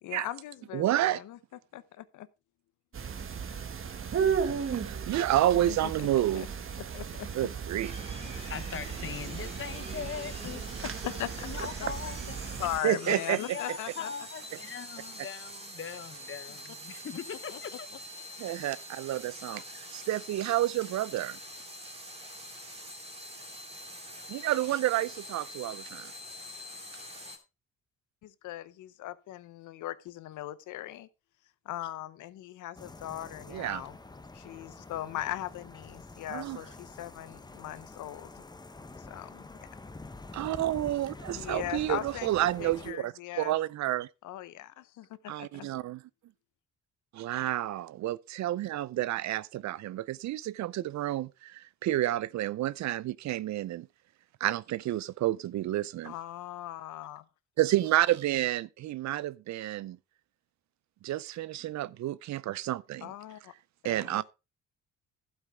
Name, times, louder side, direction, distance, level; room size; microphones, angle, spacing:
voice 1, 0.0-1.4 1.7-2.3 5.5-6.1 6.3-6.5 6.9-7.3 10.8-11.7 12.6-14.1 16.5-16.6 17.5-17.6 28.2-31.1 31.6-34.0 34.3-38.4 39.0-39.4 41.3-43.6 44.2-45.7 47.4-47.5 56.0-57.2 63.0-63.5 63.8-64.2, left 13 dB, 80° left, 0.8 m, -39 dB
voice 2, 0.7-1.2 4.4-6.5 7.3-7.9 12.8-13.4 18.4-19.6 19.9-21.4 24.3-26.1 33.5-33.8 36.3-36.6 40.3-44.1 45.3-46.0 47.1-53.9 54.4-56.1 57.6-60.0 61.0-63.1 63.8-64.2, right 14 dB, 65° right, 0.5 m, -30 dB
sound 1, 2.9-12.8, right 7 dB, 45° right, 1.3 m, -35 dB
sound 2, 7.8-27.4, equal, 20° right, 2.5 m, -45 dB
voice 3, 8.5-10.7 11.4-12.6 13.1-17.9, left 7 dB, 45° left, 1.1 m, -40 dB
sound 3, 32.8-42.9, left 3 dB, 15° left, 0.8 m, -47 dB
12.0 x 8.0 x 3.5 m
cardioid pair, 90°, 30 cm